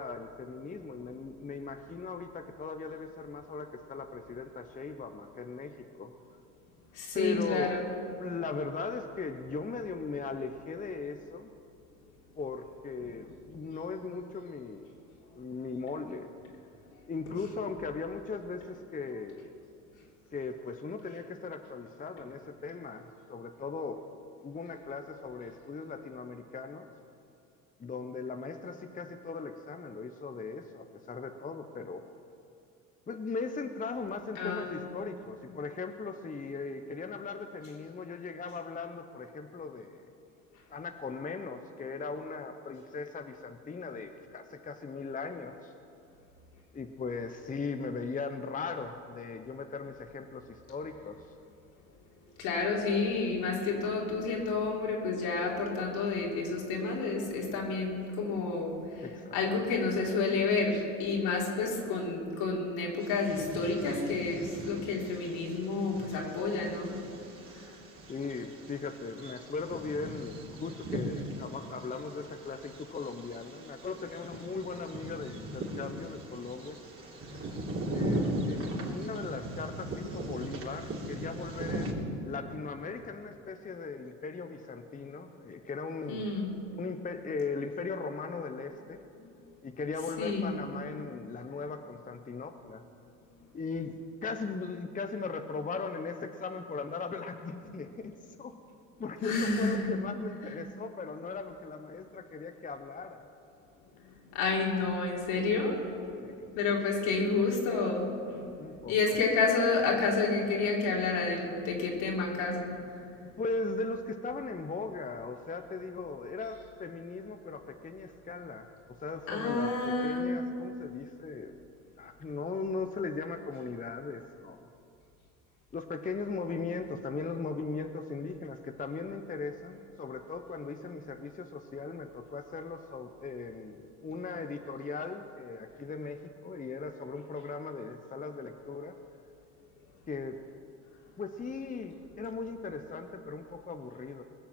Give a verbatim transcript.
el feminismo, y me, me imagino ahorita que todavía debe ser más ahora que está la presidenta Sheinbaum acá en México. Sí, pero claro. La verdad es que yo medio me alejé de eso porque no es mucho mi, mi molde. Incluso aunque había muchas veces que, que pues uno tenía que estar actualizado en ese tema, sobre todo hubo una clase sobre estudios latinoamericanos donde la maestra sí casi todo el examen lo hizo de eso, a pesar de todo, pero pues me he centrado más en temas ah. históricos. Y por ejemplo, si eh, querían hablar de feminismo, yo llegaba hablando, por ejemplo, de Ana Comnenos, que era una princesa bizantina de hace casi mil años. Y pues sí, me veían raro de yo meter mis ejemplos históricos. Claro, sí, y más que todo tú siendo hombre, pues ya aportando de, de esos temas es, es también como algo que no se suele ver, y más pues con, con épocas históricas, que es lo que el feminismo pues apoya, ¿no? Sí, fíjate, me acuerdo bien, justo que hablamos de esa clase y tú colombiana, me acuerdo que tenía una muy buena amiga de intercambio de Colombo. Eh, una de las cartas que hizo Bolívar quería volver Latinoamérica en una especie de imperio bizantino, eh, que era un, mm. un imper, eh, el imperio romano del este, y quería volver sí. Panamá en la nueva Constantinopla. Y casi, casi me reprobaron en ese examen por andar hablando de eso, porque eso fue lo que más me interesó, pero no era lo que la maestra quería que hablara. Ay, no, ¿en serio? Pero pues qué injusto. ¿Y es que acaso, acaso que quería que hablara de, de qué tema acaso? Pues de los que estaban en boga, o sea, te digo, era feminismo pero a pequeña escala, o sea, sobre ah. las pequeñas, ¿cómo se dice? No, no se les llama comunidades, no. Los pequeños movimientos, también los movimientos indígenas, que también me interesan, sobre todo cuando hice mi servicio social, me tocó hacerlo sobre eh, una editorial eh, aquí de México, y era sobre un programa de salas de lectura, que pues sí, era muy interesante, pero un poco aburrido.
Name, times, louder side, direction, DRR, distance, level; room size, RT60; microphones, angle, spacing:
voice 1, 0.0-6.1 7.1-7.8 8.2-11.5 12.4-14.9 15.4-16.3 17.1-19.5 20.3-24.0 24.4-26.9 27.8-32.0 33.1-40.1 40.7-45.7 46.7-51.2 59.0-59.4 68.1-76.8 77.9-86.3 86.7-89.0 89.6-92.8 93.5-94.0 94.2-98.6 99.0-103.3 106.2-106.5 108.6-109.2 113.4-121.6 122.0-124.6 125.7-139.0 140.1-140.4 141.2-144.2, left 4 dB, 20° left, 7 dB, 0.9 m, -38 dB
voice 2, 6.9-7.9 13.0-13.1 34.4-34.7 52.4-59.1 59.3-67.0 67.6-67.7 86.1-86.6 89.7-89.8 90.2-90.5 99.2-99.9 104.3-105.8 106.6-108.4 108.9-112.7 119.3-120.3, left 4 dB, 70° left, -2 dB, 3.5 m, -30 dB
Bird vocalization bird call bird song, 63.0-81.9, right 1 dB, 35° right, 3.3 m, -39 dB
21.0 x 7.0 x 7.5 m, 2.6 s
hypercardioid pair, 75°, 39 cm